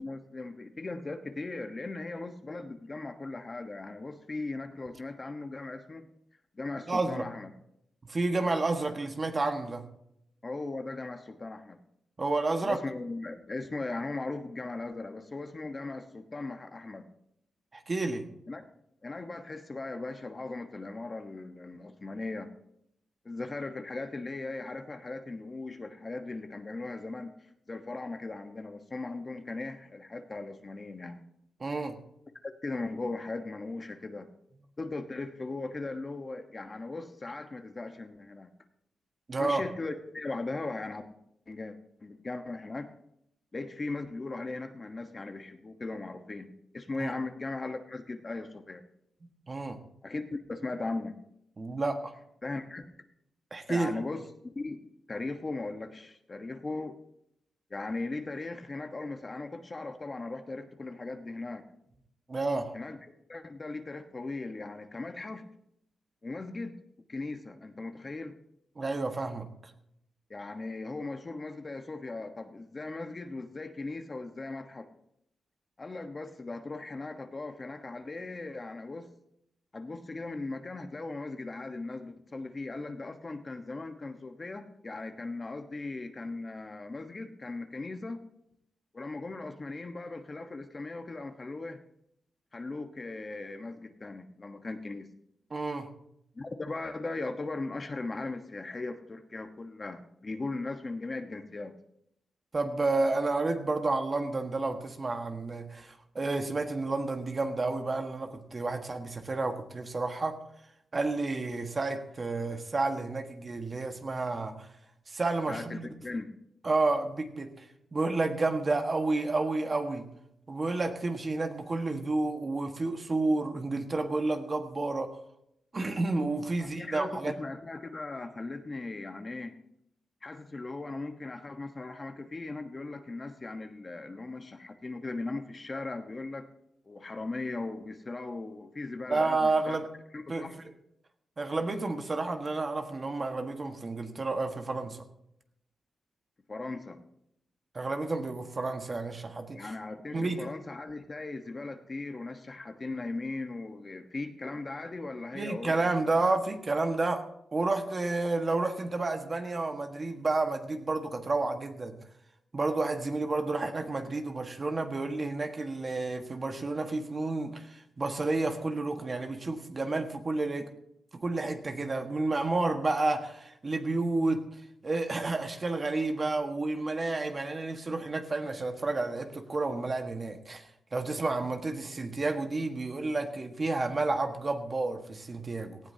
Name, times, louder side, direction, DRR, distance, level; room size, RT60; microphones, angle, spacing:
voice 1, 0.0-6.0 6.5-7.5 10.4-11.8 12.6-17.1 18.5-18.6 19.0-22.5 23.2-31.2 32.4-34.3 34.8-38.5 39.4-41.0 41.5-42.9 43.5-48.8 50.0-51.2 52.4-52.9 53.7-54.2 54.5-54.8 55.1-57.0 57.7-61.6 62.7-65.4 66.2-66.7 67.1-68.3 70.3-74.9 75.8-79.1 79.7-88.2 88.9-91.8 92.5-95.1 96.3-101.7 115.5-116.3 126.6-129.6 130.2-136.5 136.8-139.8 140.1-140.6 146.5-147.0 149.5-155.8 156.0-156.2, left 3 dB, 30° left, 6 dB, 1.1 m, -38 dB
voice 2, 6.9-7.2 8.0-9.8 12.2-12.8 17.7-18.3 31.6-32.0 39.3-39.6 47.0-47.1 49.5-49.8 51.6-52.1 53.5-53.9 62.3-62.7 68.8-69.5 95.5-95.9 102.5-110.4 110.9-114.7 115.1-115.9 116.6-117.6 117.9-120.1 120.5-125.1 125.7-127.3 139.1-139.9 140.3-140.5 141.4-145.0 147.7-149.7 150.1-150.4 155.3-162.0 162.5-170.7 171.1-174.4 174.8-180.7 180.9-185.8, right 3 dB, 35° right, 5 dB, 1.5 m, -30 dB
18.0 x 16.0 x 2.8 m, 0.77 s
wide cardioid pair, 110°, 0 cm